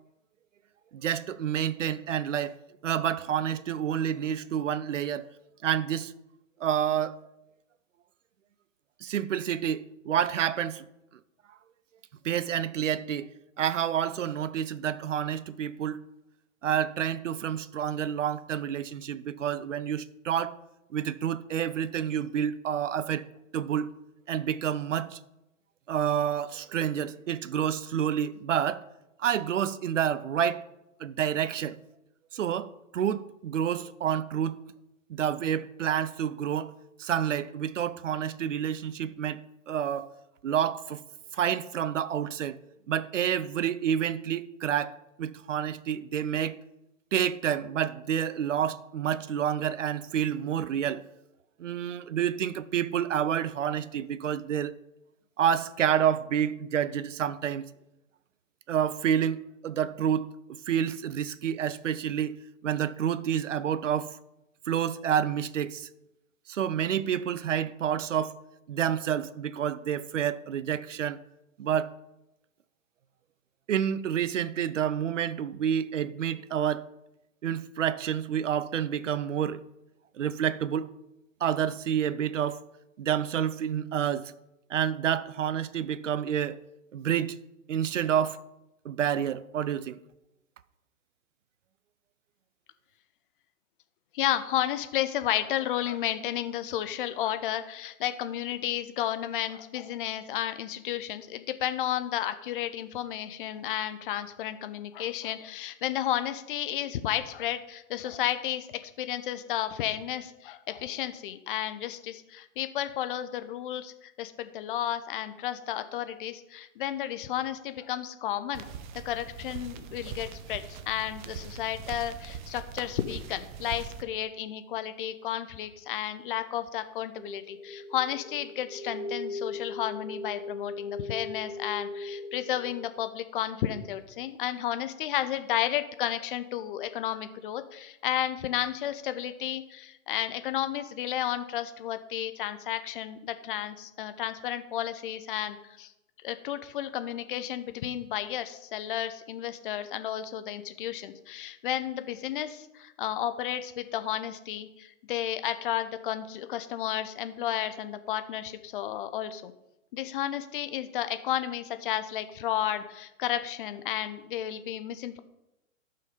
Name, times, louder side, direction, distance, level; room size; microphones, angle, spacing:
voice 1, 0.9-2.5 2.8-5.3 5.6-6.1 6.6-7.2 9.0-10.9 12.2-13.3 13.6-16.0 16.6-20.6 20.9-23.2 23.5-23.9 24.3-25.2 25.9-28.8 29.2-30.6 31.0-31.8 32.3-34.6 35.1-36.7 37.0-39.4 39.7-40.1 40.4-41.0 41.3-42.6 42.9-46.6 47.1-51.0 51.6-54.7 55.4-57.6 58.7-60.3 60.7-62.4 62.6-64.2 64.7-65.9 66.5-68.4 68.7-71.2 71.6-71.9 73.7-76.9 77.4-79.6 80.2-80.9 81.4-82.6 83.0-84.3 84.7-86.6 86.9-87.4 87.7-88.4 88.8-90.0, right 9 dB, 65° right, 0.7 m, -29 dB
voice 2, 94.1-118.6 119.0-145.9 146.2-159.5 159.9-165.2, left 12 dB, 40° left, 0.9 m, -32 dB
sound 1, 118.5-124.0, right 7 dB, 35° right, 0.8 m, -41 dB
sound 2, 127.2-132.7, left 2 dB, 5° right, 0.3 m, -39 dB
12.5 x 5.8 x 5.2 m
figure-of-eight pair, 115°, 40 cm